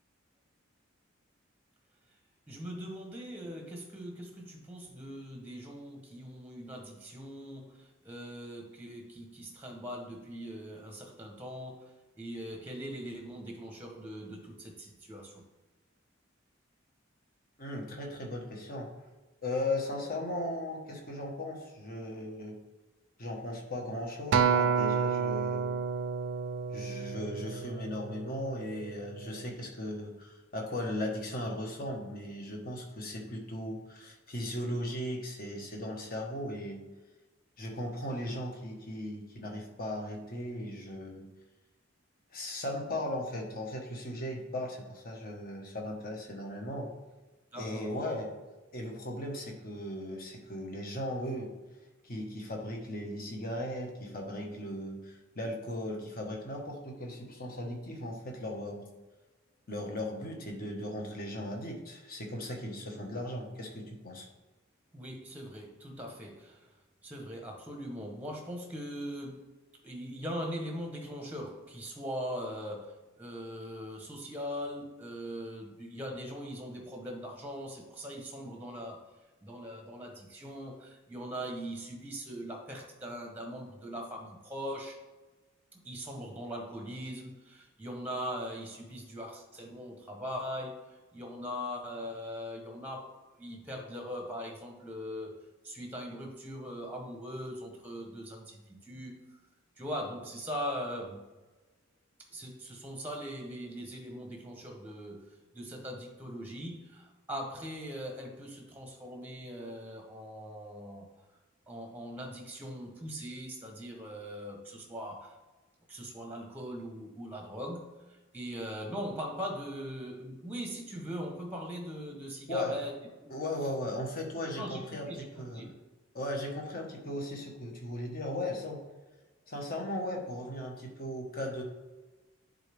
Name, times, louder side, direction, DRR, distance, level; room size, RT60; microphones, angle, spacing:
voice 1, 2.5-11.9 12.2-15.4 47.5-47.9 64.9-66.7 67.0-69.6 69.8-79.1 79.4-85.0 85.8-99.2 99.8-101.3 102.3-111.1 111.7-115.4 115.9-123.3 124.6-125.7, equal, 10° right, 2 dB, 0.9 m, -41 dB
voice 2, 17.6-18.9 19.4-22.6 23.2-25.7 26.7-36.8 37.6-41.3 42.3-46.9 47.5-48.3 48.7-51.5 52.0-58.9 59.7-64.3 122.5-122.8 123.3-125.6 126.1-128.8 129.5-131.6, left 1 dB, 45° left, 1 dB, 1.4 m, -37 dB
Acoustic guitar, 24.3-28.7 29.4-29.5, right 6 dB, 65° right, 0.5 m, -30 dB
10.0 x 3.9 x 3.4 m, 1.2 s
head